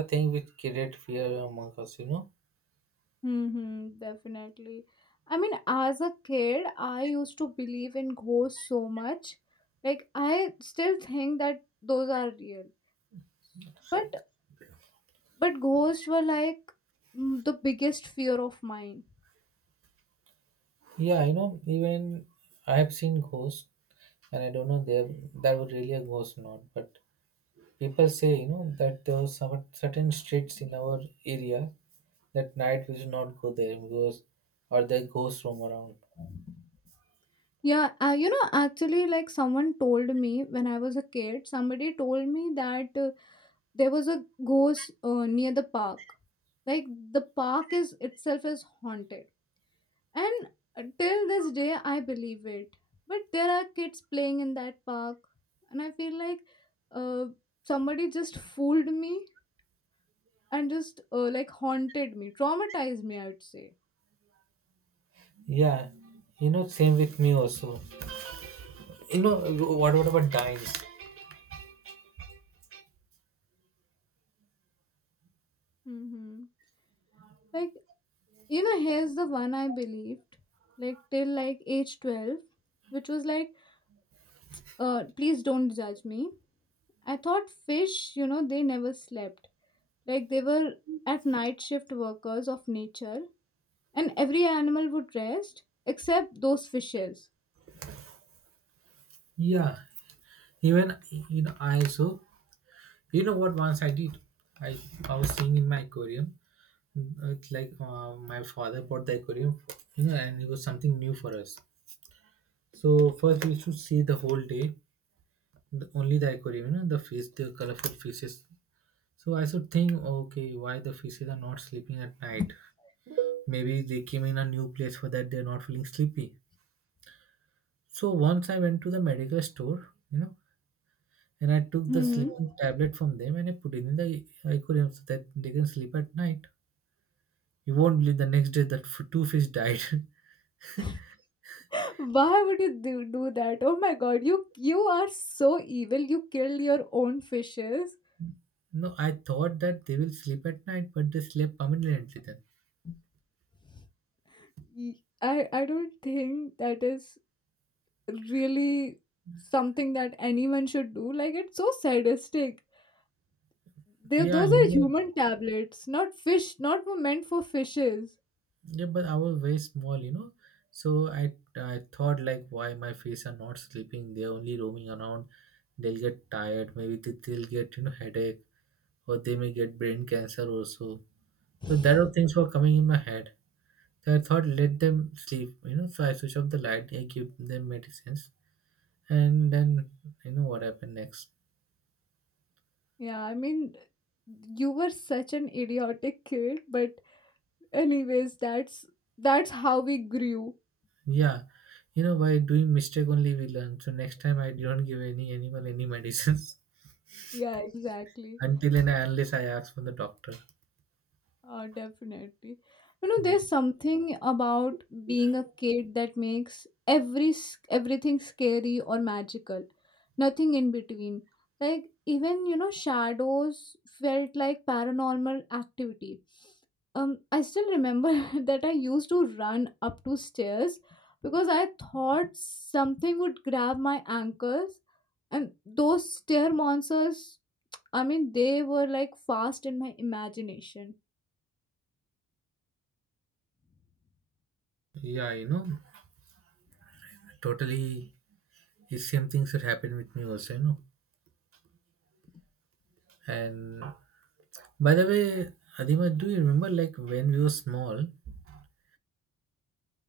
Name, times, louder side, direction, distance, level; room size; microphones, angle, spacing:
voice 1, 0.0-2.3 8.6-8.7 13.1-13.2 13.6-13.9 20.9-22.2 22.7-23.6 24.3-26.9 27.8-31.7 32.3-34.2 34.7-35.9 44.8-44.9 47.7-47.8 65.4-72.4 72.7-72.8 77.2-77.3 84.5-84.8 90.9-91.0 97.8-98.2 99.4-99.8 100.3-102.2 102.7-104.2 104.6-106.3 106.9-109.6 110.0-111.6 112.7-114.7 115.7-118.4 119.3-122.4 123.1-126.3 127.1-127.2 127.9-130.3 131.4-136.4 137.7-140.1 140.6-141.1 141.4-141.6 148.2-148.3 148.7-152.4 159.3-159.4 164.2-164.9 168.6-170.3 170.7-175.3 175.8-178.3 179.1-181.0 181.7-183.2 184.1-188.3 189.1-191.2 201.1-206.5 207.1-207.4 208.4-210.4 213.2-213.4 215.1-215.3 244.9-245.8 247.0-248.1 248.9-250.8 253.2-254.0 254.5-258.1 258.5-258.6, right 7 dB, 45° right, 0.7 m, -29 dB
voice 2, 3.2-4.8 5.3-9.3 9.8-11.6 11.8-12.7 13.9-14.1 15.4-16.5 17.1-19.0 36.2-36.5 37.6-43.4 43.8-46.0 46.7-49.2 50.1-50.5 50.8-52.6 53.1-55.1 55.7-56.4 56.9-57.3 57.7-59.2 60.5-63.7 75.9-76.5 77.5-77.7 78.5-80.2 80.8-82.4 82.9-83.5 84.8-86.3 87.1-87.4 87.7-89.3 90.1-90.7 91.1-93.3 93.9-95.5 95.9-97.2 122.3-122.5 131.9-132.3 140.8-141.0 141.7-147.9 152.8-153.0 154.3-154.5 154.7-154.9 155.2-157.0 158.1-158.9 159.5-162.5 164.0-168.1 181.6-181.9 193.0-193.8 194.3-196.9 197.7-198.8 199.2-200.5 207.3-208.4 211.4-212.5 213.0-219.6 220.2-221.2 221.6-223.7 224.0-226.2 226.9-230.8 231.2-234.7 235.3-237.4 237.9-240.9, left 1 dB, 15° left, 0.5 m, -29 dB
3.6 x 2.2 x 3.5 m
cardioid pair, 90°, 30 cm